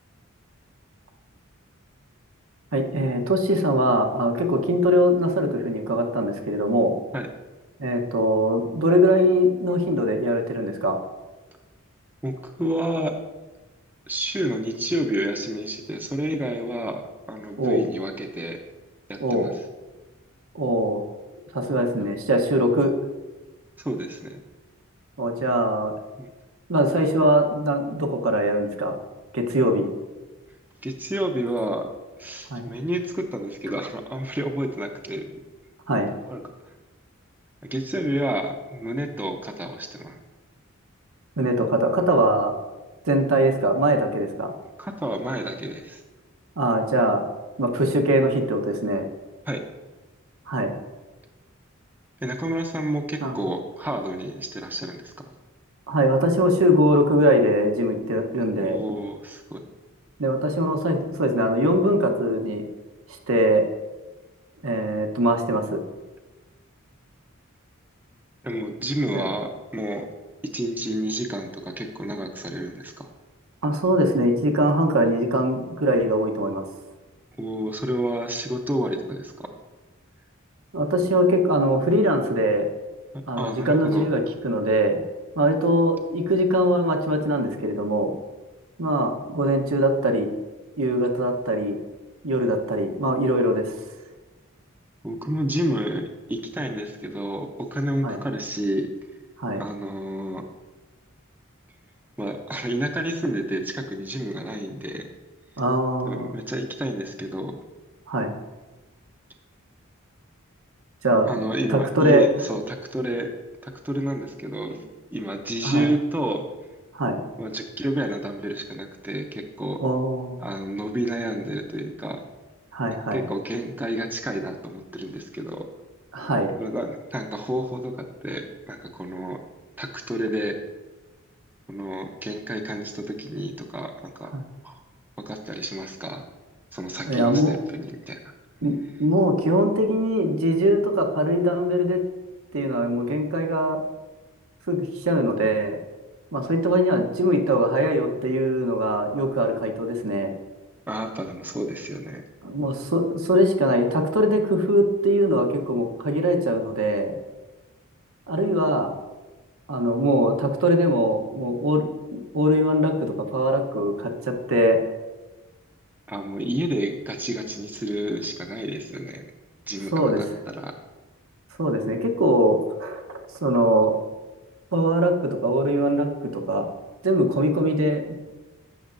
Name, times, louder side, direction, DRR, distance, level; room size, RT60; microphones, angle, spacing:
voice 1, 2.7-6.9 7.8-11.0 17.6-17.8 19.2-19.5 20.5-21.0 21.5-22.9 25.2-25.9 26.7-29.0 29.3-29.9 32.5-32.7 35.9-36.1 41.4-42.5 43.0-44.5 46.6-47.2 47.6-49.0 50.5-50.7 53.2-53.3 55.9-58.8 60.2-62.6 63.3-63.7 64.6-65.8 69.1-69.2 73.6-76.6 80.7-82.7 83.3-85.0 85.4-88.1 88.8-90.3 90.8-91.8 92.2-93.7 98.0-98.2 99.4-99.6 105.6-106.3 108.1-108.3 111.0-111.4 111.7-112.2 115.6-115.8 116.9-117.2 119.8-120.4 122.7-123.2 126.1-126.5 134.3-134.4 137.1-137.5 138.6-142.0 142.5-143.8 144.7-145.8 146.3-150.3 152.4-157.1 158.3-158.9 159.7-164.8 169.9-170.2 171.6-173.0 173.4-173.9 174.7-175.1 175.4-176.7 177.0-178.2, equal, 80° right, 4 dB, 1.0 m, -22 dB
voice 2, 12.2-13.1 14.1-17.0 17.3-18.6 19.1-19.6 23.8-24.4 26.2-26.3 30.8-31.9 32.2-35.2 36.3-36.4 37.6-40.2 44.8-46.0 49.5-49.6 52.2-55.3 58.6-59.6 68.4-70.0 70.4-73.1 77.4-79.5 83.1-84.1 95.0-98.9 99.5-100.4 102.2-105.1 106.0-107.6 111.3-113.3 113.6-116.4 117.4-119.8 120.4-122.2 123.1-125.7 126.6-128.0 128.2-129.4 129.8-130.6 131.7-134.3 134.6-134.8 135.3-136.2 136.7-138.2 150.9-152.2 166.1-169.2 169.7-170.7, right 1 dB, 10° right, 4 dB, 0.6 m, -29 dB
11.0 x 8.2 x 2.6 m, 1.2 s
head